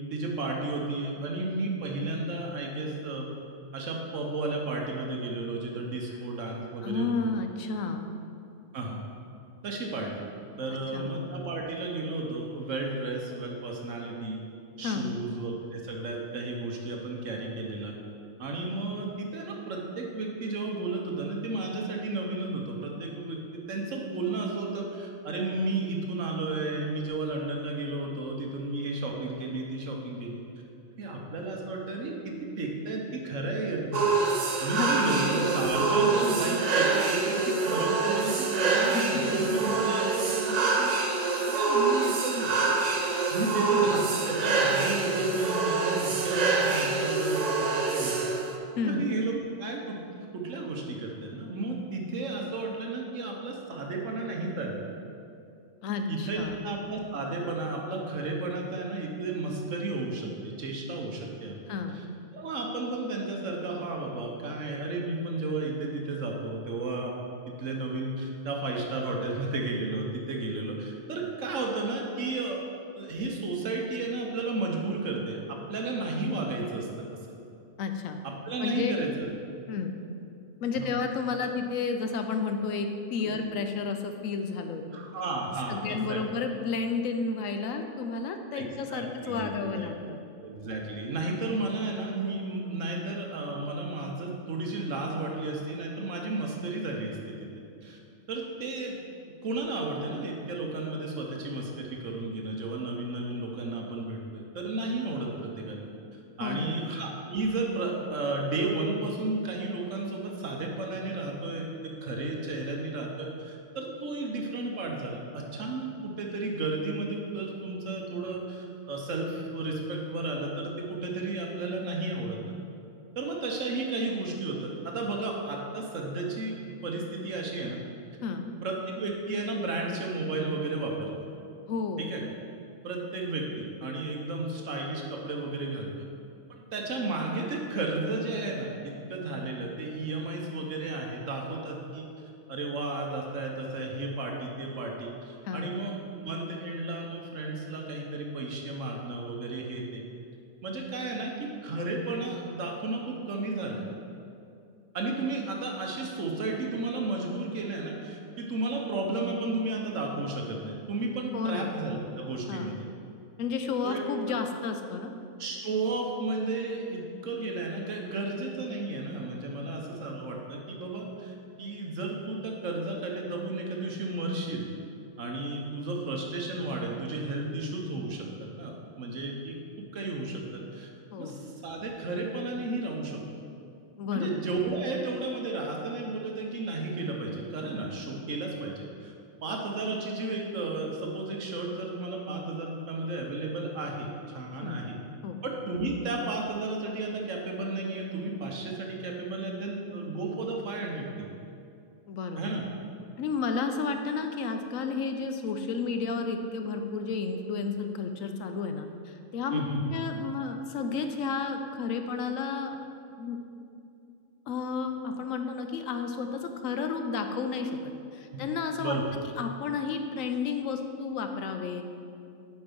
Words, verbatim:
तिची पार्टी होती आणि मी पहिल्यांदा आय गेस अ, अशा पबवाल्या पार्टीमध्ये गेलेलो, जिथं डिस्को डान्स वगैरे होतो. हां, अच्छा. हां, हां. तशी पार्टी. तर अ, अच्छा. मग त्या पार्टीला गेलो होतो. वेल ड्रेस, वेल पर्सनॅलिटी, हां. शूज वगैरे सगळ्या काही गोष्टी आपण कॅरी केलेल्या आणि मग तिथे ना प्रत्येक व्यक्ती जेव्हा बोलत होता ना, ते माझ्यासाठी नवीनच होतं. प्रत्येक व्यक्ती त्यांचं बोलणं असं होतं, "अरे, मी इथून आलोय. मी जेव्हा लंडनला गेलो होतो, तिथून मी हे शॉपिंग केली, ती शॉपिंग केली." हे आपल्याला असं वाटतं, "अरे, किती फेकतायत की खरं आहे यांचं?" म्हणजे एवढं लार्जर दॅन लाईफ वाटत होतं, की खरोखर असं काहीतरी फोटोजमध्ये असं वाटत होतं, की "अरे, मी असं" आणि तेव्हा त्याच्या बाहेर उतरलो आणि जेव्हा विचारलं त्यांच्याबरोबर गप्पा मारल्या, हं. अरे, हे लोकं काय कुठ कुठल्या गोष्टी करतायत ना. मग तिथे असं वाटलं ना, की आपला साधेपणा नाही चालली. अच्छा. इथे-इथे आपला साधेपणा, आपला खरेपणाचा आहे ना, इथे मस्करी होऊ शकते, चेष्टा होऊ शकते आपली. हां. तर मग आपण पण त्यांच्यासारखं, "हां, बाबा काय? अरे, मी पण जेव्हा इथे-तिथे जातो, तेव्हा तिथले नवीन त्या फाइव्ह स्टार हॉटेलमध्ये गेलेलो, तिथे गेलेलो." तर काय होतं ना, की अ, ही सोसायटी आहे ना, आपल्याला मजबूर करते. आपल्याला नाही वागायचं असतं तसं. अच्छा. आपल्याला नाही म्हणजे करायचं असतं. हं. म्हणजे हां. तेव्हा तुम्हाला तिथे जसं आपण म्हणतो एक पीअर प्रेशर असं फील झालं होतं. हां, की हां. सगळ्यांबरोबर एक्झॅक्टली. ब्लेंड इन व्हायला तुम्हाला त्यांच्यासारखंच एक्झॅक्टली, वागावं लागलं. एक्झॅक्टली. नाहीतर मला आहे ना, मी नाहीतर अ, मला माझं थोडीशी लाज वाटली असती, नाहीतर माझी मस्करी झाली असती तिथे. तर ते कोणाला आवडते ना, इतक्या लोकांमध्ये स्वतःची मस्करी करून घेणं, जेव्हा नवीन-नवीन लोकांना आपण भेटतोय, तर नाही आवडत प्रत्येकाला. हो आणि ना. हां, मी जर प्र अ, डे वन पासून काही लोकांसोबत साधेपणाने राहतोय, ते खरे चेहऱ्यांनी राहतोय, तर तो एक डिफरंट पार्ट झाला. अचानक कुठेतरी गर्दीमध्ये जर तुमचं थोडं अ, सेल्फ रिस्पेक्टवर आलं, तर ते कुठेतरी आपल्याला नाही आवडत ना. तर मग तशाही काही गोष्टी होतात. आता बघा, आता सध्याची परिस्थिती अशी आहे ना, हां. प्रत्येक व्यक्ती आहे ना, ब्रँड्सचे मोबाईल वगैरे वापरतो. हो. ठीक आहे. प्रत्येक व्यक्ती आणि एकदम स्टायलिश कपडे वगैरे घालतो. पण त्याच्या मागे ते कर्ज जे आहे ना, इतकं झालेलं, ते ई-एम-आयज वगैरे आहे. दाखवतात, की "अरे वाह! आज असं आहे, तसं आहे, हे पार्टी, ते पार्टी." आणि हां. मग मंथ एंडला मग फ्रेंड्सला काहीतरी पैसे मागणं वगैरे हे ते. म्हणजे काय आहे ना, की खरेपणा दाखवणं खूप कमी झालंय. आणि तुम्ही आता अशी सोसायटी तुम्हाला मजबूर केलंय ना, की तुम्हाला प्रॉब्लेम आहे, पण तुम्ही आता दाखवू शकत नाही. तुम्ही पण हो ना. ट्रॅप झालाय त्या हां. गोष्टीमध्ये. म्हणजे शो तो ऑफ एक खूप जास्त असतो ना? शो ऑफमध्ये इतकं केलंय ना, ग गरजेचं नाहीये ना. म्हणजे मला असं सा वाटतं, की बाबा, की जर तू त्या कर्जाखाली दबून एका दिवशी मरशील आणि तुझं फ्रस्ट्रेशन वाढेल, तुझे हेल्थ इश्यूज होऊ शकतात ना, म्हणजे की खूप काही होऊ शकतात. मग हो. साधे खरेपणानेही राहू शकतो. म्हणजे बरोबर. जेवढं आहे तेवढ्यामध्ये राहा. असं नाही बोलत आहे, की नाही केलं पाहिजे. करा ना, शो केलाच पाहिजे. पाच हजार ची जी एक सपोज एक शर्ट जर तुम्हाला पाच हजार मध्ये अवेलेबल आहे, छान हं. आहे. हो. बट तुम्ही त्या पाच हजार साठी आता कॅपेबल नाहीये. तुम्ही पाचशे साठी कॅपेबल आहे, then go for the five hundred thing. है बरोबर. ना? आणि मला असं वाटतं ना, की आजकाल हे जे सोशल मीडियावर इतके भरपूर जे इन्फ्लुएन्सर कल्चर चालू आहे ना, हं, हं, हं. त्यामुळे म सगळेच ह्या खरेपणाला अ, आपण म्हणतो ना, की आ, स्वतःचं खरं रूप दाखवू नाही शकत. त्यांना असं वाटतं, बरोबर. की आपणही ट्रेंडिंग वस्तू वापरावे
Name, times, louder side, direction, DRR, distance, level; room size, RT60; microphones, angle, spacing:
voice 1, 0.1-3.3 3.7-7.3 8.7-9.0 9.6-10.1 10.6-14.4 14.8-18.0 18.4-30.4 31.0-34.1 34.6-41.2 41.5-54.8 56.1-61.8 62.3-67.1 67.5-72.6 72.9-77.1 78.2-79.3 80.8-80.9 83.2-83.3 84.9-86.2 88.5-89.9 90.4-97.5 97.8-98.0 98.3-99.0 99.4-122.6 123.2-126.6 126.8-127.8 128.6-131.1 132.0-132.2 132.8-136.0 136.7-150.0 150.6-151.3 151.6-153.8 154.9-162.9 163.8-164.0 165.4-174.7 175.2-180.9 181.2-183.2 184.1-189.1 189.4-195.0 195.4-201.3 202.4-202.6 209.5-209.9 218.3-218.4 218.8-219.0, right 2 dB, 70° right, 1 dB, 1.3 m, -33 dB
voice 2, 6.8-8.1 10.9-11.1 14.8-15.2 34.8-35.2 38.9-39.4 48.8-49.1 55.8-56.7 61.7-62.0 77.8-78.2 78.6-78.9 79.7-79.9 80.6-85.0 85.7-90.2 106.4-106.8 128.2-128.5 131.7-132.1 145.4-145.7 161.3-161.7 162.5-162.7 163.4-165.1 181.1-181.4 184.0-184.4 194.6-194.8 195.2-195.4 202.1-202.5 203.2-209.6 209.9-212.8 213.2-213.4 214.5-219.0 219.4-221.8, left 5 dB, 80° left, 6 dB, 1.0 m, -32 dB
sound 1, 33.9-48.6, right 4 dB, 50° right, 0.5 m, -26 dB
7.7 x 4.5 x 5.3 m, 2.5 s
omnidirectional pair, 1.4 m